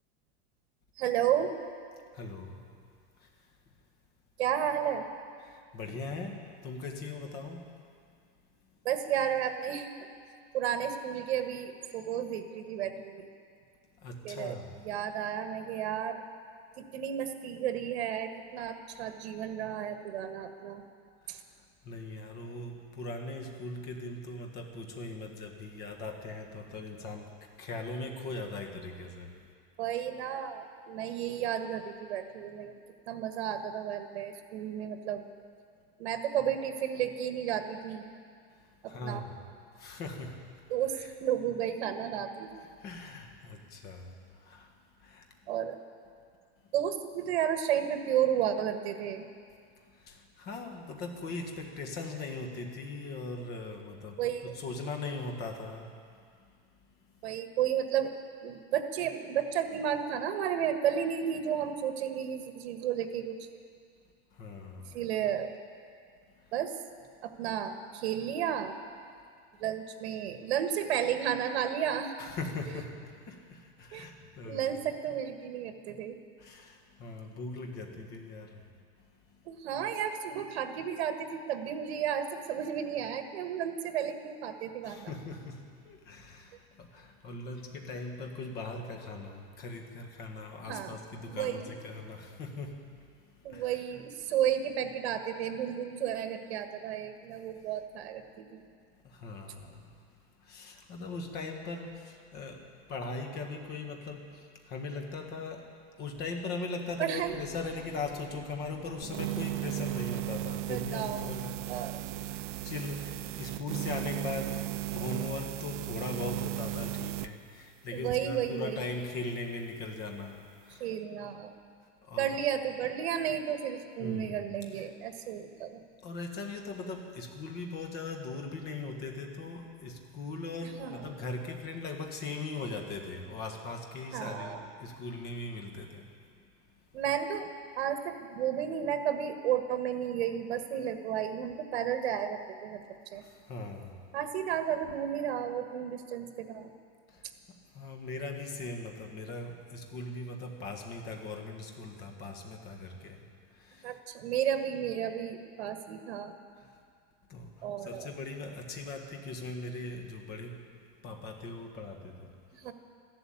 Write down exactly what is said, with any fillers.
Hello. Hello. क्या हाल है? बढ़िया है। तुम कैसी हो बताओ। बस यार मैं अपने पुराने स्कूल के अभी फोटोज देख रही थी बैठी हुई। फिर अच्छा। याद आया मैं कि यार कितनी मस्ती करी है, कितना अच्छा जीवन रहा है पुराना अपना। नहीं यार, वो पुराने स्कूल के दिन तो मतलब पूछो ही मत। जब भी याद आते हैं तो मतलब इंसान ख्यालों में खो जाता है एक तरीके से। वही ना, मैं यही याद कर रही थी बैठी हुई मैं कि कितना मजा आता था पहले स्कूल में। मतलब मैं तो कभी टिफिन लेके ही नहीं जाती थी हाँ। अपना, दोस्त लोगों का ही खाना खाती थी। अच्छा। और दोस्त भी तो यार उस टाइम पे प्योर हुआ करते थे। हाँ, मतलब कोई एक्सपेक्टेशंस नहीं होती थी और अ, मतलब कोई कुछ सोचना नहीं होता था। कोई कोई मतलब बच्चे बच्चा दिमाग था ना हमारे में, अक्ल ही नहीं थी जो हम सोचेंगे किसी चीज को लेके कुछ। हाँ। इसीलिए बस अपना खेल लिया, लंच में लंच से पहले खाना खा लिया। लंच तक तो वेट ही नहीं करते थे। हाँ, भूख लग जाती थी यार। हाँ यार, सुबह खा के भी जाती थी तब भी मुझे ये आज तक समझ में नहीं आया कि हम लंच से पहले क्यों खाते थे खाना। और लंच के टाइम पर कुछ बाहर का खाना खरीद कर खाना, हाँ आसपास की दुकानों से वही खाना। वही सोए के पैकेट आते थे, बुम बुम सोया करके आता था एक, मैं वो बहुत खाया करती थी। हाँ, मतलब उस टाइम पर अ, पढ़ाई का भी कोई मतलब हमें लगता था। उस टाइम पर हमें लगता था बहुत पढ़ाई, प्रेशर है, लेकिन आज सोचो कि हमारे ऊपर उस समय कोई प्रेशर नहीं होता था। बताओ। बिल्कुल और चिल। स्कूल से आने के बाद होमवर्क तो थोड़ा बहुत होता था, ठीक है, लेकिन उसके वही बाद वही पूरा वही टाइम खेलने में निकल जाना। खेलना, कर और लिया तो कर लिया, नहीं तो फिर स्कूल में कर लेंगे, ऐसे होता था। और ऐसा भी होता, मतलब स्कूल भी बहुत ज़्यादा दूर भी नहीं होते थे, तो स्कूल और हाँ मतलब घर के फ्रेंड लगभग सेम ही हो जाते थे, वो आसपास के ही सारे हाँ। स्कूल में भी मिलते थे। मैंने तो आज तक वो भी नहीं, मैं कभी ऑटो में नहीं गई, बस नहीं लगवाई, हम तो पैदल जाया करते थे सब बच्चे। हाँ। पास ही था, ज्यादा दूर नहीं रहा, वॉकिंग डिस्टेंस पे था। हाँ, मेरा भी सेम, मतलब मेरा स्कूल भी मतलब पास में ही था, गवर्नमेंट स्कूल था, पास में था करके। अच्छा, मेरा भी मेरा भी पास ही था। तो और सबसे बड़ी बात अच्छी बात थी कि उसमें मेरे जो बड़े पापा थे वो पढ़ाते थे। हाँ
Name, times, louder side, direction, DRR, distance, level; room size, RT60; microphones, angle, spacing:
voice 1, 1.0-1.5 4.4-5.0 8.8-10.1 10.5-13.3 14.2-14.6 14.8-16.2 16.8-20.8 21.3-21.4 29.8-32.7 33.1-35.2 36.0-38.0 38.8-39.2 40.7-42.5 45.5-45.8 46.7-49.2 54.2-54.5 57.2-58.1 58.4-63.5 64.9-65.5 66.5-66.7 67.2-68.8 69.6-72.2 73.9-74.1 74.4-76.1 79.5-85.1 90.7-91.0 91.3-91.8 93.4-98.6 107.0-107.4 110.7-111.3 111.7-112.0 117.9-118.8 120.8-121.5 122.2-125.8 130.8-131.0 134.1-134.7 136.9-137.5 137.7-142.8 143.1-143.2 144.1-146.7 153.8-156.4 157.6-158.1 162.5-162.7, right 9 dB, 70° right, 7 dB, 1.6 m, -32 dB
voice 2, 2.1-2.7 3.2-3.3 5.4-7.7 14.0-14.7 21.3-29.4 38.8-39.3 39.7-40.5 40.9-41.1 42.8-45.3 49.8-55.9 56.4-56.5 64.3-65.0 66.4-66.5 72.2-74.7 76.4-78.6 79.3-79.4 84.8-92.9 93.2-93.8 99.0-99.9 100.4-102.6 102.9-105.7 106.0-111.9 112.3-120.9 121.8-122.3 124.0-124.4 126.0-136.1 143.1-144.0 147.1-154.0 156.6-156.7 157.3-160.6 161.0-162.7, left 3 dB, 30° left, 3 dB, 1.7 m, -40 dB
sound 1, 107.1-119.5 120.1-120.2, right 4 dB, 15° right, 1.1 m, -55 dB
sound 2, 109.0-117.3, right 15 dB, 50° right, 0.5 m, -36 dB
13.5 x 12.0 x 8.7 m, 2.2 s
supercardioid pair, 165°, 33 cm